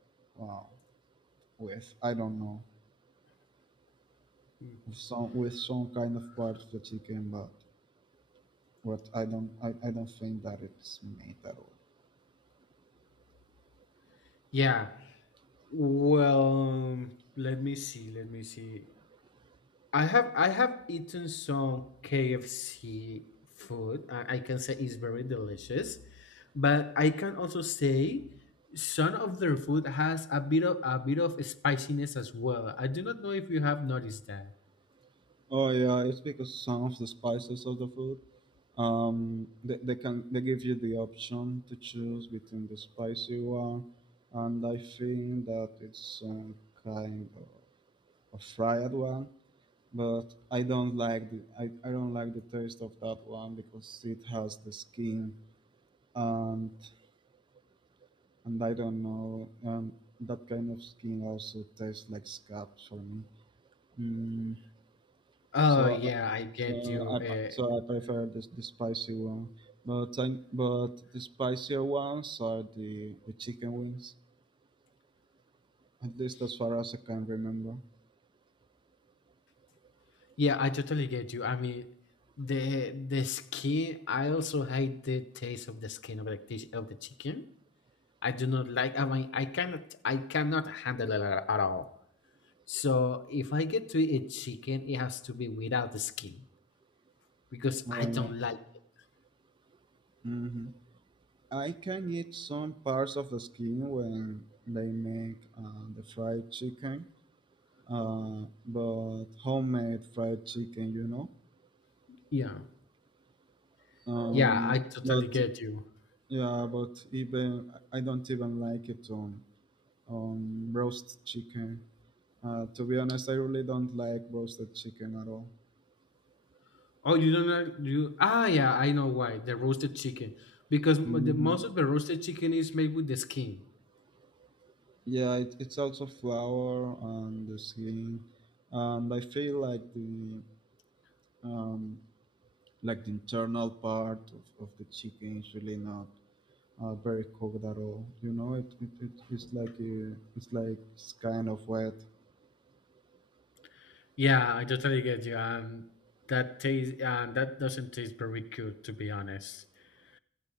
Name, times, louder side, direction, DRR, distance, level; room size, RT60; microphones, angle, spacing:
voice 1, 1.6-2.6 4.9-7.5 8.8-11.5 35.5-38.2 38.8-43.8 44.3-46.5 46.8-47.5 48.4-49.3 49.9-55.3 56.1-56.7 58.4-59.9 60.2-63.2 64.0-64.6 65.8-66.1 66.7-69.5 69.8-74.1 76.0-77.8 97.9-98.3 100.2-100.7 101.5-107.0 107.9-111.3 114.1-114.8 115.0-115.4 116.3-117.6 117.9-119.4 120.1-121.0 121.3-121.8 122.4-125.5 131.0-131.6 135.1-138.2 138.7-140.4 141.4-142.0 142.8-146.1 146.8-151.9, right 2 dB, 25° right, 16 dB, 0.3 m, -35 dB
voice 2, 14.5-14.9 15.7-18.9 19.9-23.2 23.6-28.2 28.7-34.5 65.5-67.5 80.4-81.9 82.4-87.5 88.2-91.9 92.7-96.4 97.5-98.6 112.3-112.6 114.3-115.8 127.0-130.3 130.7-133.6 154.2-155.8 156.3-159.6, left 4 dB, 65° left, 13 dB, 0.6 m, -30 dB
15.0 x 5.2 x 8.2 m, 0.72 s
head